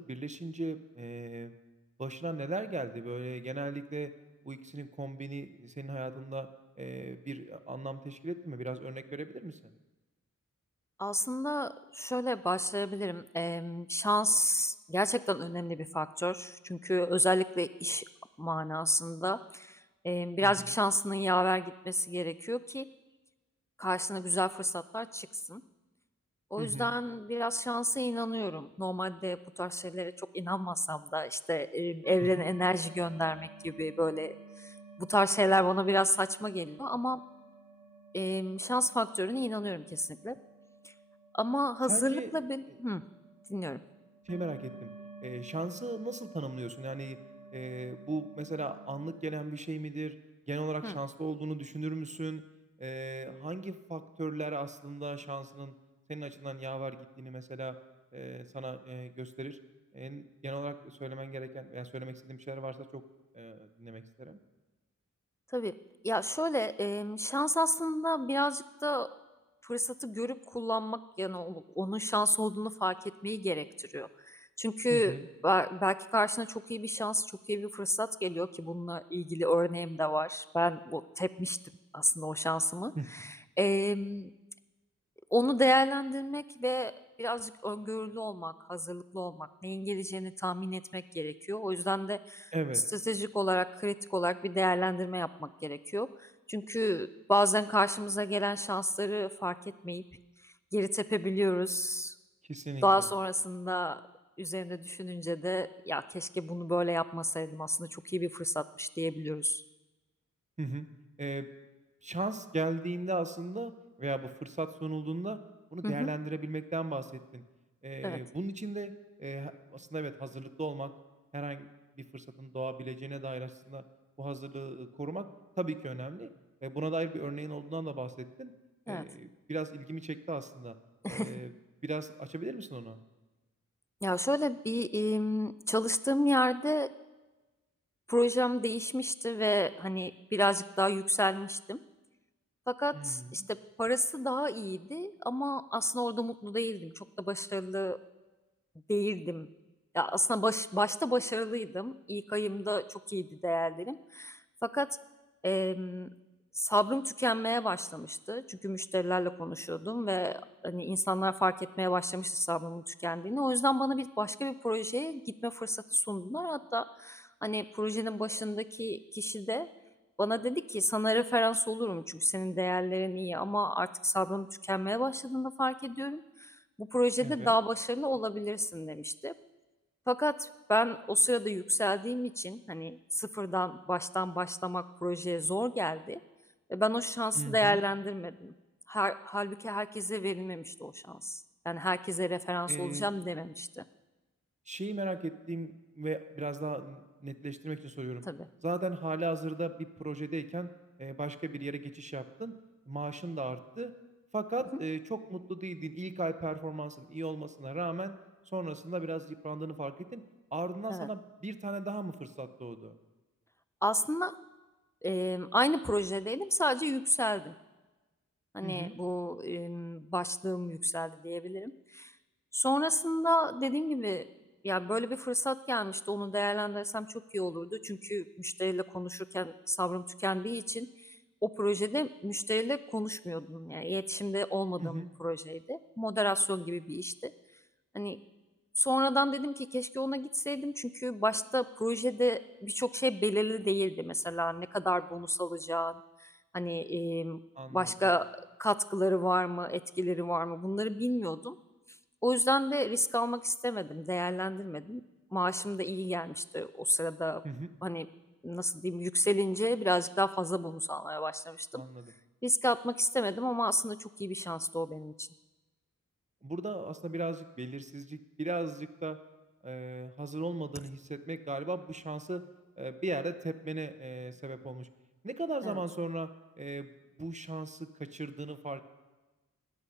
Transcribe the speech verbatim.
Birleşince, eee, başına neler geldi? Böyle, genellikle bu ikisinin kombini senin hayatında, eee, bir anlam teşkil etti mi? Biraz örnek verebilir misin? Aslında şöyle başlayabilirim. Emm, şans gerçekten önemli bir faktör. Çünkü özellikle iş manasında, emm, Hı birazcık hı. şansının yaver gitmesi gerekiyor ki karşına güzel fırsatlar çıksın. Hı O hı. yüzden biraz şansa inanıyorum. Normalde bu tarz şeylere çok inanmasam da, işte, emm, Hı evrene hı. enerji göndermek gibi, böyle, bu tarz şeyler bana biraz saçma geliyor ama, emm, şans faktörüne inanıyorum kesinlikle. Ama Sence, hazırlıkla bir Hıh, dinliyorum. şeyi merak ettim. Eee, şansı nasıl tanımlıyorsun? Yani, eee, bu mesela anlık gelen bir şey midir? Genel olarak Hıh. şanslı olduğunu düşünür müsün? Eee, hangi faktörler aslında şansının senin açından yaver gittiğini mesela, eee, sana, eee, gösterir? En genel olarak söylemen gereken veya söylemek istediğin bir şeyler varsa çok, eee, dinlemek isterim. Tabii. Ya, şöyle, emm, şans aslında birazcık da fırsatı görüp kullanmak, yani, o onun şans olduğunu fark etmeyi gerektiriyor. Çünkü Hı hı. be belki karşına çok iyi bir şans, çok iyi bir fırsat geliyor ki bununla ilgili örneğim de var. Ben o tepmiştim aslında o şansımı. Hıh. Emm, Onu değerlendirmek ve birazcık öngörülü olmak, hazırlıklı olmak, neyin geleceğini tahmin etmek gerekiyor. O yüzden de Evet. stratejik olarak, kritik olarak bir değerlendirme yapmak gerekiyor. Çünkü bazen karşımıza gelen şansları fark etmeyip geri tepebiliyoruz. Daha Kesinlikle. sonrasında üzerinde düşününce de "Ya, keşke bunu böyle yapmasaydım, aslında çok iyi bir fırsatmış." diyebiliyoruz. Hı hı. Eee, şans geldiğinde aslında veya bu fırsat sunulduğunda bunu Hı hı. değerlendirebilmekten bahsettin. Eee, Evet. bunun için de, eee, aslında evet, hazırlıklı olmak, herhangi bir fırsatın doğabileceğine dair aslında bu hazırlığı korumak tabii ki önemli. Eee, buna dair bir örneğin olduğundan da bahsettin. Evet. Eee, biraz ilgimi çekti aslında. Eee, biraz açabilir misin onu? Ya, şöyle bir, emm, çalıştığım yerde projem değişmişti ve, hani, birazcık daha yükselmiştim. Fakat, Hımm. işte, parası daha iyiydi ama aslında orada mutlu değildim. Çok da başarılı değildim. Ya, aslında baş başta başarılıydım. İlk ayımda çok iyiydi değerlerim. Fakat, emm, sabrım tükenmeye başlamıştı. Çünkü müşterilerle konuşuyordum ve, hani, insanlar fark etmeye başlamıştı sabrımın tükendiğini. O yüzden bana bir başka bir projeye gitme fırsatı sundular. Hatta, hani, projenin başındaki kişi de bana dedi ki, "Sana referans olurum çünkü senin değerlerin iyi ama artık sabrım tükenmeye başladığını fark ediyorum. Bu projede Evet. daha başarılı olabilirsin." demişti. Fakat ben o sırada yükseldiğim için, hani, sıfırdan, baştan başlamak projeye zor geldi ve ben o Hı şansı hı. değerlendirmedim. Her hâlbuki herkese verilmemişti o şans. Yani herkese referans Eee olacağım dememişti. Şeyi merak ettiğim ve biraz daha netleştirmek için soruyorum. Tabii. Zaten hâlihazırda bir projedeyken, eee, başka bir yere geçiş yaptın, maaşın da arttı. Hı Fakat, hı. eee, çok mutlu değildin. İlk ay performansın iyi olmasına rağmen sonrasında biraz yıprandığını fark ettin. Ardından Evet. sana bir tane daha mı fırsat doğdu? Aslında, emm, aynı projedeydim, sadece yükseldim. Hı hı. Hani, bu, emm, başlığım yükseldi diyebilirim. Sonrasında dediğim gibi, ya, böyle bir fırsat gelmişti, onu değerlendirsem çok iyi olurdu. Çünkü müşteriyle konuşurken sabrım tükendiği için o projede müşteriyle konuşmuyordum. Yani iletişimde Hı olmadığım hı. bir projeydi. Moderasyon gibi bir işti. Hani, sonradan dedim ki keşke ona gitseydim çünkü başta projede birçok şey belirli değildi. Mesela ne kadar bonus alacağın, hani, emm, Anladım. başka katkıları var mı, etkileri var mı bunları bilmiyordum. O yüzden de risk almak istemedim, değerlendirmedim. Maaşım da iyi gelmişti o Hı sırada. hı. Hani, nasıl diyeyim, yükselince birazcık daha fazla bonus almaya başlamıştım. Anladım. Risk atmak istemedim ama aslında çok iyi bir şanstı o benim için. Burada aslında birazcık belirsizlik, birazcık da, eee, hazır olmadığını hissetmek galiba bu şansı, eee, bir yerde tepmene, eee, sebep olmuş. Ne kadar zaman Evet. sonra, eee, bu şansı kaçırdığını fark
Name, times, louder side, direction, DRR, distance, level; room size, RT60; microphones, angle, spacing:
voice 1, 0.0-1.5 2.0-4.1 4.4-6.5 6.8-9.6 20.4-20.5 26.6-26.9 32.4-32.5 41.9-42.3 44.3-44.9 45.2-47.2 47.5-50.1 50.5-52.4 52.8-55.7 56.1-57.8 58.1-59.6 59.9-63.0 63.3-64.4 74.9-75.2 83.0-83.1 92.5-92.8 102.5-103.1 110.6-110.9 111.2-111.5 112.0-113.7 114.0-115.4 115.7-117.4 117.8-118.9 119.2-120.9 121.3-121.7 122.0-123.8 124.2-125.3 125.6-126.3 126.6-128.5 128.9-130.7 131.1-131.5 131.8-133.0 142.9-143.5 177.2-177.5 187.3-187.8 192.7-193.0 194.7-198.2 198.6-200.7 201.0-202.5 202.9-203.9 204.3-208.1 208.5-210.2 210.5-212.9 218.6-218.9 234.8-235.1 247.6-247.9 257.4-257.7 261.7-262.1 266.4-269.2 269.6-272.4 272.8-274.9 275.2-276.3 276.6-276.9 277.2-278.8, right 2 dB, 20° right, 12 dB, 0.7 m, -37 dB
voice 2, 11.0-18.0 18.4-19.8 20.0-22.9 23.8-25.6 26.5-37.2 38.1-40.4 40.8-40.9 41.3-43.0 43.5-43.8 50.8-51.0 65.5-65.7 66.0-69.1 69.6-75.2 75.4-81.6 81.9-84.3 85.3-86.9 87.2-92.5 92.9-99.5 99.8-100.0 100.7-102.1 102.8-104.0 104.4-109.6 115.8-116.1 118.0-118.2 128.9-129.0 131.0-131.3 134.0-136.9 138.1-141.8 142.7-148.0 148.9-149.5 149.9-154.9 155.4-156.1 156.5-169.7 170.2-179.3 180.1-186.2 186.7-188.5 188.9-193.8 198.3-198.5 210.9-211.1 213.8-214.4 215.0-217.5 218.5-222.1 222.5-224.2 224.6-227.1 227.3-231.2 231.4-237.3 237.9-238.2 238.8-247.4 247.7-248.3 248.6-251.6 252.2-255.0 255.3-257.4 257.8-258.1 258.4-261.8 262.4-265.3 275.6-275.8, equal, 10° left, 14 dB, 0.4 m, -31 dB
sound 1, 32.0-49.2, right 3 dB, 70° right, 3.5 m, -52 dB
14.5 x 9.6 x 5.6 m, 1.1 s
wide cardioid pair, 55°, 32 cm